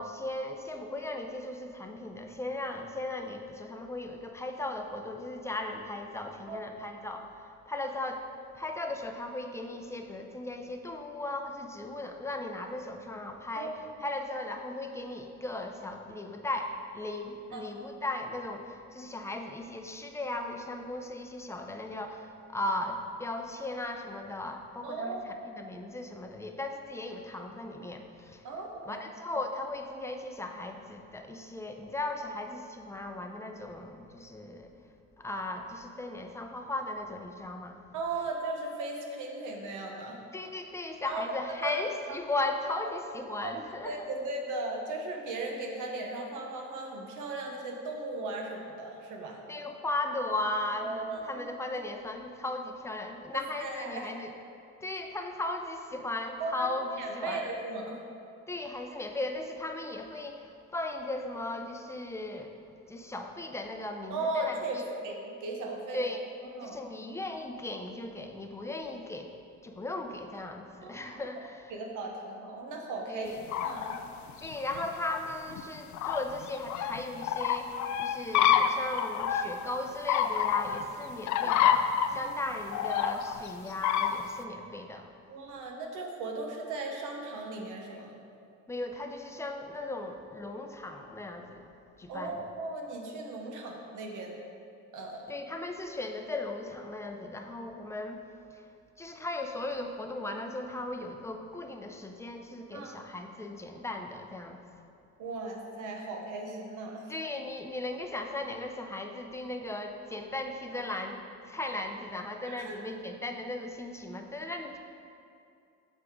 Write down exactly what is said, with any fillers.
先先不会让你接触是产品的，先让先让你，比如说他们会有一个拍照的活动，就是家人拍照，全家人拍照，拍了照拍照的时候他会给你一些，比如增加一些动物啊或是植物的，让你拿在手上啊拍，拍了之后然后会给你一个小礼物袋，礼礼物袋那种就是小孩子一些吃的呀，或者是他们公司一些小的那叫啊、呃、标签啊什么的，包括他们产品的名字什么的，也但是也有糖在里面。完了之后他会增加一些小孩子的一些，你知道小孩子喜欢玩的那种就是啊、呃、就是在脸上画画的那种，你知道吗？哦，就是 face painting 那样的。对对对，小孩子很喜欢，超级喜欢。对的对的，就是别人给他脸上画画画很漂亮那些动物啊什么的，是吧？那个花朵啊，他们的画在脸上是超级漂亮，男孩子女孩子，对他们超级喜欢，超级喜欢。对，还是免费的，但是他们也会放一个什么，就是就是小费的那个名字在那里，给给小费。对，就是你愿意给你就给，你不愿意给就不用给这样子。给的好挺好，那好开心。对，然后他们是做了这些，还还有一些就是像雪糕之类的呀，也是免费的，像大人的水呀也是免费的。哇，那这活动是在商场里面是吗？没有，它就是像那种农场那样子举办的。哦，你去农场那边，呃。对，他们是选择在农场那样子，然后我们就是他有所有的活动完了之后，他会有一个固定的时间是给小孩子捡蛋的这样子。哇塞，好开心呐！对，你你能够想象两个小孩子对那个捡蛋提着篮菜篮子，然后在那里面捡蛋的那种心情吗？在那里。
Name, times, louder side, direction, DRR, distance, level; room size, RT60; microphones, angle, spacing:
voice 1, 0.0-7.3 7.7-28.5 28.8-34.7 35.2-37.8 40.3-44.1 49.5-54.3 54.8-57.4 58.5-62.5 62.9-64.8 65.9-66.2 66.6-69.3 69.6-71.7 73.1-73.4 74.4-85.1 88.7-91.6 92.0-92.5 95.3-98.2 98.5-98.7 99.0-104.6 107.1-111.2 111.5-114.8, left 2 dB, 10° left, 4 dB, 0.5 m, -37 dB
voice 2, 24.8-25.3 28.4-29.0 37.9-40.2 41.0-41.2 41.6-41.7 42.1-42.2 43.4-43.5 43.9-49.4 50.8-51.5 53.6-54.1 56.4-56.7 57.0-58.0 64.1-64.8 65.0-66.0 66.5-66.8 70.8-71.0 71.7-73.3 73.6-74.0 82.1-82.3 85.3-88.1 92.1-94.4 94.9-95.2 102.7-102.9 105.2-107.1 110.7-110.8 112.4-112.8, right 2 dB, 85° right, 1 dB, 0.9 m, -37 dB
sound 1, 73.4-74.0 74.3-79.6 80.1-80.8 81.3-82.2 82.7-83.5 83.8-84.4, left 9 dB, 70° left, 0.4 m, -27 dB
7.7 x 4.9 x 3.7 m, 2.5 s
cardioid pair, 90°, 30 cm